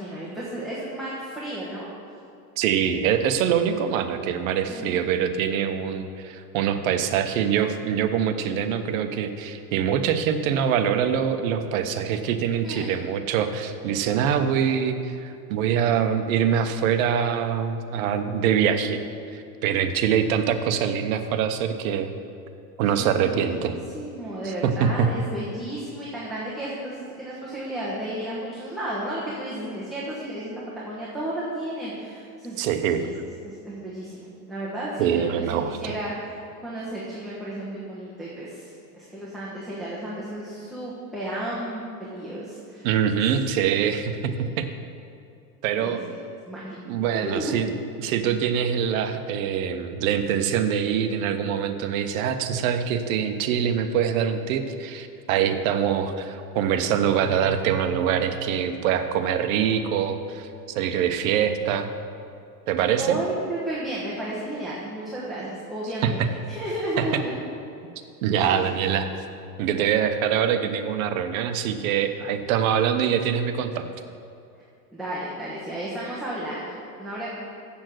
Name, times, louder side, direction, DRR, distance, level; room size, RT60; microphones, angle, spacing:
voice 1, 0.0-1.9 4.7-5.3 12.6-12.9 18.7-18.9 23.0-32.7 33.0-33.1 33.4-35.4 35.8-36.3 36.6-42.9 44.1-44.5 45.8-46.0 46.5-46.8 47.1-47.5 63.0-67.3 68.4-68.8 74.9-77.3, right 1 dB, ahead, -9 dB, 1.1 m, -33 dB
voice 2, 2.6-19.0 19.3-22.1 22.8-23.7 24.6-25.1 32.6-33.0 35.0-35.9 42.8-44.7 45.6-46.0 46.9-47.7 48.0-60.5 60.8-61.9 62.7-63.2 66.0-66.3 67.0-67.1 68.2-69.1 69.6-73.8, right 8 dB, 60° right, 8 dB, 0.9 m, -24 dB
sound 1, 57.0-59.7, right 6 dB, 75° right, 1.3 m, -38 dB
7.6 x 7.2 x 7.6 m, 2.6 s
supercardioid pair, 155°, 47 cm